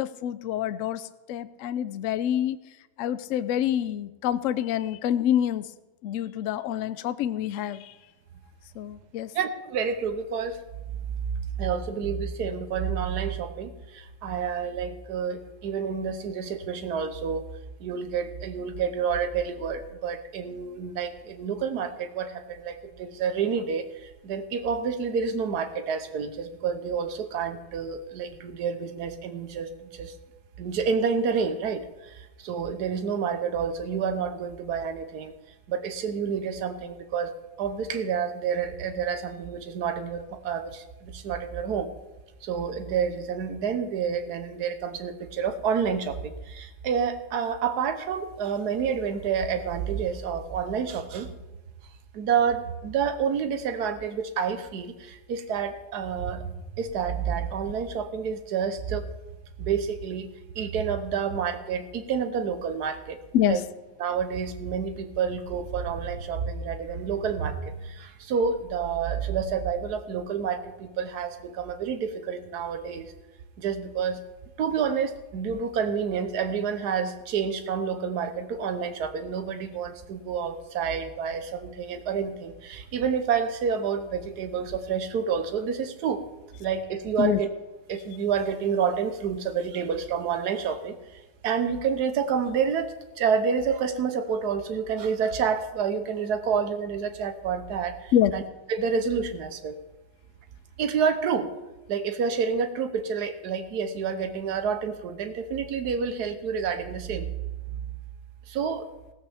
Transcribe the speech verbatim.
the food to our doorstep, and it's very, I would say, very comforting and convenience due to the online shopping we have. So yes. Yeah, very true. Because I also believe the same. Because in online shopping, I uh, like uh, even in the serious situation also you'll get you'll get your order delivered. But in like in local market, what happened? Like if there is a rainy day, then if obviously there is no market as well, just because they also can't uh, like do their business in just just in the in the rain, right? So there is no market also, you are not going to buy anything, but still you needed something, because obviously there are there are, there are something which is not in your ho- uh, which, which is not in your home. So there is an, then there then there comes in the picture of online shopping. Uh, uh, apart from uh, many advanta- advantages of online shopping, the the only disadvantage which I feel is that uh, is that that online shopping is just uh, basically eaten up the market, eaten up the local market. Like Yes. nowadays, many people go for online shopping rather than local market. So the so the survival of local market people has become a very difficult nowadays, just because, to be honest, due to convenience, everyone has changed from local market to online shopping. Nobody wants to go outside, buy something or anything. Even if I'll say about vegetables or fresh fruit also, this is true. Like if you are Yes. get if you are getting rotten fruits or vegetables from online shopping, and you can raise a com- there is a uh, there is a customer support also, you can raise a chat, uh, you can raise a call, you can raise a chat for that, Yes. and with the resolution as well. If you are true, like if you are sharing a true picture, like like yes, you are getting a rotten fruit, then definitely they will help you regarding the same. So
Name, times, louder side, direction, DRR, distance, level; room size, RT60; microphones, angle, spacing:
voice 1, 0.0-2.6 3.0-5.7 6.0-7.9 8.7-9.3 63.3-63.6 87.2-87.4 98.1-98.3, left 10 dB, 85° left, 14 dB, 0.6 m, -26 dB
voice 2, 9.3-10.6 11.2-17.4 17.8-30.1 30.6-35.3 35.7-37.3 37.6-41.9 42.4-51.3 52.1-59.1 59.6-60.3 60.5-63.2 63.5-63.6 64.0-73.1 73.6-74.2 74.6-86.2 86.6-87.5 87.9-91.0 91.4-98.4 98.7-99.8 100.8-101.5 101.9-107.3 107.7-107.8 108.5-108.9, right 6 dB, 65° right, 9 dB, 1.4 m, -29 dB
16.0 x 13.5 x 3.5 m, 1.1 s
omnidirectional pair, 2.0 m